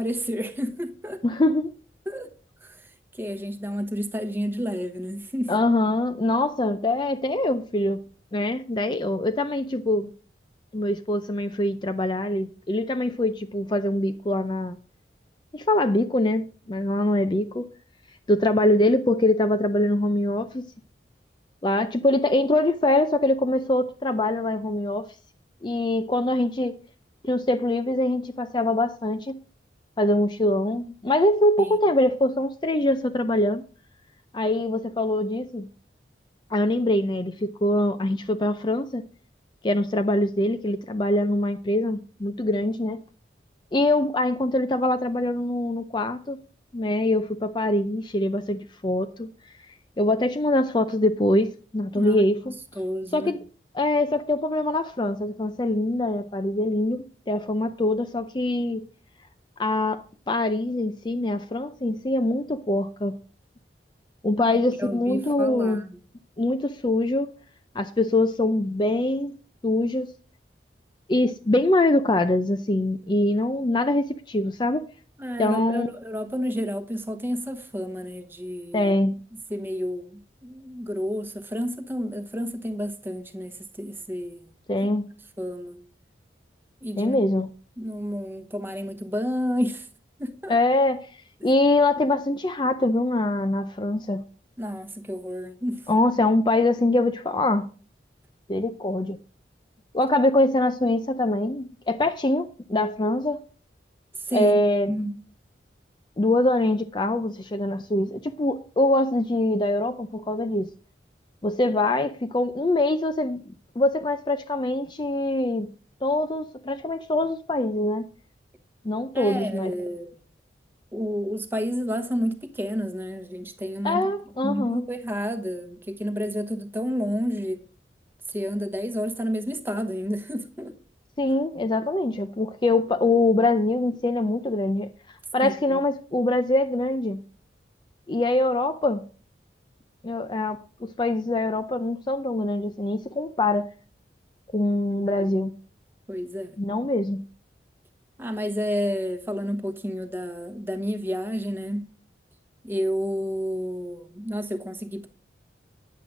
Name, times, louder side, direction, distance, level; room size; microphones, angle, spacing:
voice 1, 0.0-1.2 2.1-2.3 2.6-5.5 31.6-31.7 51.9-52.2 52.8-53.3 64.5-66.0 75.2-78.9 79.5-84.6 85.4-85.8 86.8-87.1 87.8-89.9 90.2-90.6 94.6-95.8 104.2-104.6 104.9-105.1 119.1-120.2 120.9-124.1 124.4-127.6 128.3-130.8 135.4-135.8 145.2-145.3 146.1-146.6 148.2-151.9 152.6-155.1, equal, 10° right, 1.0 m, -30 dB
voice 2, 1.2-1.7 5.5-8.0 8.3-10.1 10.7-14.8 15.5-17.7 18.3-20.6 21.6-25.1 25.6-26.8 27.2-29.4 30.0-33.6 34.3-35.7 36.5-39.0 39.6-43.0 43.7-46.4 46.7-49.3 50.0-52.5 53.1-53.4 53.7-58.9 59.6-63.1 64.2-65.8 66.4-67.3 67.7-69.3 69.6-70.1 71.1-74.9 75.4-75.9 78.7-79.1 84.7-85.1 87.0-87.5 90.5-91.1 91.4-94.2 95.9-97.7 98.5-99.2 99.9-103.4 104.3-105.0 106.2-110.7 111.4-113.4 113.8-115.7 116.0-118.1 118.8-119.7 123.8-124.8 131.2-137.2 138.1-139.0 140.0-143.7 144.5-145.5 146.6-147.2, left 1 dB, 25° left, 0.5 m, -23 dB
10.0 x 7.7 x 5.0 m
head